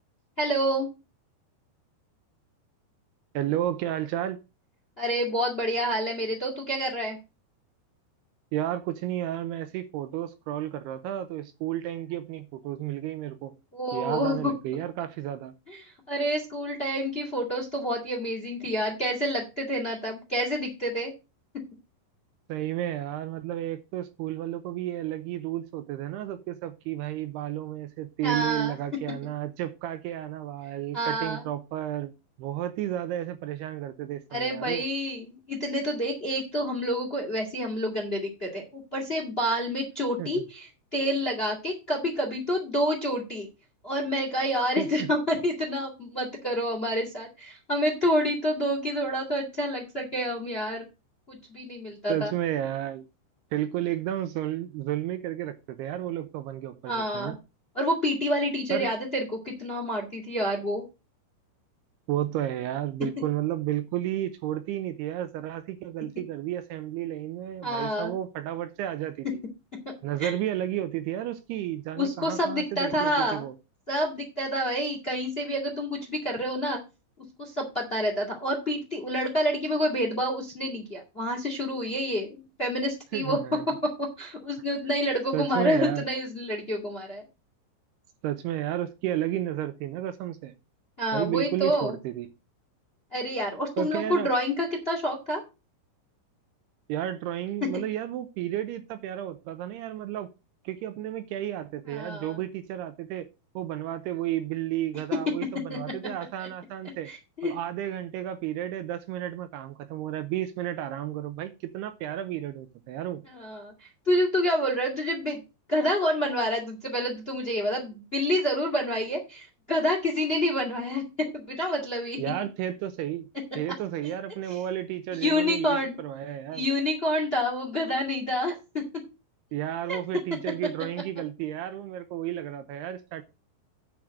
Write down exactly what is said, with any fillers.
Hello. Hello, क्या हालचाल। अरे बहुत बढ़िया हाल है मेरे तो। तू क्या कर रहा है? यार कुछ नहीं यार, मैं ऐसे ही फोटो स्क्रॉल कर रहा था तो स्कूल टाइम की अपनी फोटोज मिल गई मेरे को। तो याद आने लग गई ओ यार काफी ज्यादा। अरे स्कूल टाइम की फोटोज तो बहुत ही अमेजिंग थी यार। कैसे लगते थे ना, तब कैसे दिखते थे। सही में यार, मतलब एक तो स्कूल वालों को भी ये अलग ही रूल्स होते थे ना सबके सब की, भाई बालों में से तेल वेल हाँ लगा के आना, चिपका के आना, बाल कटिंग हाँ। प्रॉपर। बहुत ही ज्यादा ऐसे परेशान करते थे इस समय अरे यार भाई, वो। इतने तो देख, एक तो हम लोगों को वैसे ही हम लोग गंदे दिखते थे, ऊपर से बाल में चोटी, तेल लगा के, कभी कभी तो दो चोटी। और मैं कहा यार इतना इतना मत करो हमारे साथ। हमें थोड़ी तो दो की, थोड़ा तो अच्छा लग सके हम यार। कुछ भी नहीं मिलता सच था। में यार, बिल्कुल एकदम जुल्म जुल्म ही करके रखते थे यार वो लोग तो अपन के ऊपर सच में हाँ। ना। और वो पीटी वाली टीचर पर याद है तेरे को? कितना मारती थी यार वो। वो तो है यार, बिल्कुल मतलब बिल्कुल ही छोड़ती ही नहीं थी यार, जरा सी क्या गलती कर दी असेंबली लाइन में भाई साहब हाँ। वो फटाफट से आ जाती थी। नजर भी अलग ही होती थी यार उसकी, जाने उसको कहाँ सब कहाँ से दिखता था। देख लेती थी वो। सब दिखता था भाई, कहीं से भी अगर तुम कुछ भी कर रहे हो ना, उसको सब पता रहता था। और पीटती, लड़का लड़की में कोई भेदभाव उसने नहीं किया। वहां से शुरू हुई है ये। फेमिनिस्ट थी वो उसने उतना ही लड़कों को सच में मारा है, यार, उतना ही उसने लड़कियों को मारा है। सच में यार उसकी अलग ही नजर थी ना कसम से। हाँ भाई वही बिल्कुल तो। नहीं छोड़ती थी। अरे यार, और पर तुम लोग को खैर, ड्राइंग का कितना शौक था। यार ड्राइंग मतलब यार वो पीरियड ही इतना प्यारा होता था ना यार, मतलब क्योंकि अपने में क्या ही आते थे यार, जो हाँ भी टीचर आते थे वो बनवाते, वही बिल्ली गधा वही सब बनवाते थे आसान आसान से। और आधे घंटे का पीरियड है, दस मिनट में काम खत्म हो रहा है, बीस मिनट आराम करो, भाई कितना प्यारा पीरियड होता था यार वो। हाँ। तुझे तू क्या बोल रहा है? तुझे बि- गधा कौन बनवा रहा है तुझसे? पहले तो तू मुझे ये बता। बिल्ली जरूर बनवाई है, गधा किसी ने नहीं बनवाया है बिना मतलब यार ही। थे तो सही, थे तो सही यार अपने वो वाले टीचर जिन्होंने ये सब यूनिकॉर्न। करवाया है यार। यूनिकॉर्न था वो, गधा नहीं था यार वो फिर टीचर की ड्राइंग की गलती है यार, वो मेरे को वही लग रहा था यार स्टार्ट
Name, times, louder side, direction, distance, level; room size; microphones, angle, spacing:
voice 1, 0.4-0.9 5.0-7.2 13.7-14.5 15.7-15.8 16.1-21.1 28.2-28.7 30.9-31.4 34.3-43.5 43.8-50.8 51.3-52.3 56.9-57.3 57.7-60.8 67.6-68.2 70.2-70.3 71.9-73.5 73.9-76.8 77.4-83.4 83.7-87.2 91.0-91.9 93.1-95.4 97.7-97.8 101.8-102.4 105.7-105.8 106.4-106.5 107.0-107.5 113.3-115.4 115.7-122.2 124.5-124.6 125.1-126.0 126.5-128.5 129.9-130.0, equal, 25° left, 1.4 m, -28 dB
voice 2, 3.3-4.4 8.5-13.6 13.9-15.5 22.5-32.1 32.4-34.9 40.2-40.4 44.8-45.1 52.1-53.0 53.5-57.4 58.7-58.9 62.1-69.3 70.0-73.6 83.1-83.7 85.3-86.1 88.2-90.5 91.1-92.3 93.8-94.3 96.9-100.3 100.6-103.3 103.6-107.1 107.4-113.2 122.2-123.3 123.6-126.6 129.5-133.2, right 12 dB, 80° right, 2.6 m, -32 dB
9.4 x 5.0 x 7.6 m
omnidirectional pair, 5.1 m